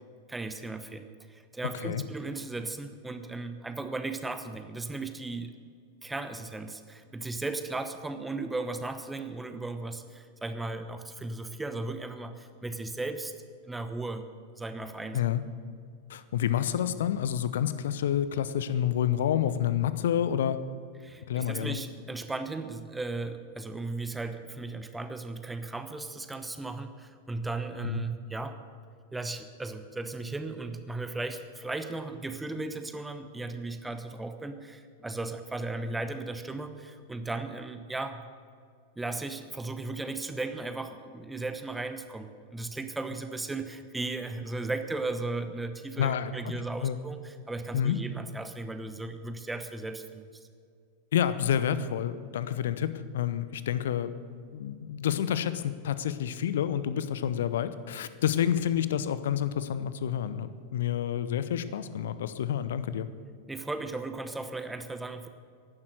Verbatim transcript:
Kann ich extrem empfehlen. Sich einfach Okay. fünfzehn Minuten hinzusetzen und, ähm, einfach über nix nachzudenken. Das ist nämlich die Kernessenz, mit sich selbst klarzukommen, ohne über irgendwas nachzudenken, ohne über irgendwas, sage ich mal, auch zu philosophieren, sondern wirklich einfach mal mit sich selbst in der Ruhe, sage ich mal, vereint sein. Ja. Und wie machst du das dann? Also, so ganz klassische klassisch in 'nem ruhigen Raum auf 'ner Matte oder erklär Ich mal setze gerne. mich entspannt hin, das äh, also irgendwie, wie es halt für mich entspannt ist und kein Krampf ist, das Ganze zu machen. Und dann, ähm, ja, lasse ich also, setze mich hin und mache mir vielleicht vielleicht noch geführte Meditation an, je nachdem, wie ich grad so drauf bin. Also, dass quasi einer mich leitet mit der Stimme und dann, ähm, ja, lasse ich versuche ich wirklich an nichts zu denken, einfach in mir selbst mal reinzukommen. Und das klingt zwar wirklich so 'n bisschen wie so 'ne Sekte oder so 'ne tiefe Ah, religiöse Ausübung, aber ich kann's wirklich jedem ans mhm. Herz legen, weil du so wirklich sehr zu dir selbst findest. Ja, sehr wertvoll. Danke für den Tipp. Ähm, ich denke, das unterschätzen tatsächlich viele und du bist da schon sehr weit. Deswegen finde ich das auch ganz interessant mal zu hören. Hat mir sehr viel Spaß gemacht, das zu hören. Danke dir. Ne, freut mich. Ich hoffe, du konntest auch vielleicht ein, zwei Sachen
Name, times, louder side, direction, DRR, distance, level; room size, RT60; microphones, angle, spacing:
voice 1, 0.3-5.5 6.0-13.3 13.6-14.3 14.6-15.3 21.0-28.6 29.1-38.2 39.0-50.3 63.5-65.3, right 2 dB, 10° right, 9 dB, 0.9 m, -36 dB
voice 2, 16.1-20.6 21.3-21.8 27.8-28.1 46.0-46.3 46.8-47.0 47.7-48.0 51.1-54.1 54.5-63.1, left 10 dB, 60° left, 14 dB, 0.8 m, -29 dB
15.5 x 11.5 x 6.6 m, 2.2 s
figure-of-eight pair, 90°, 0 cm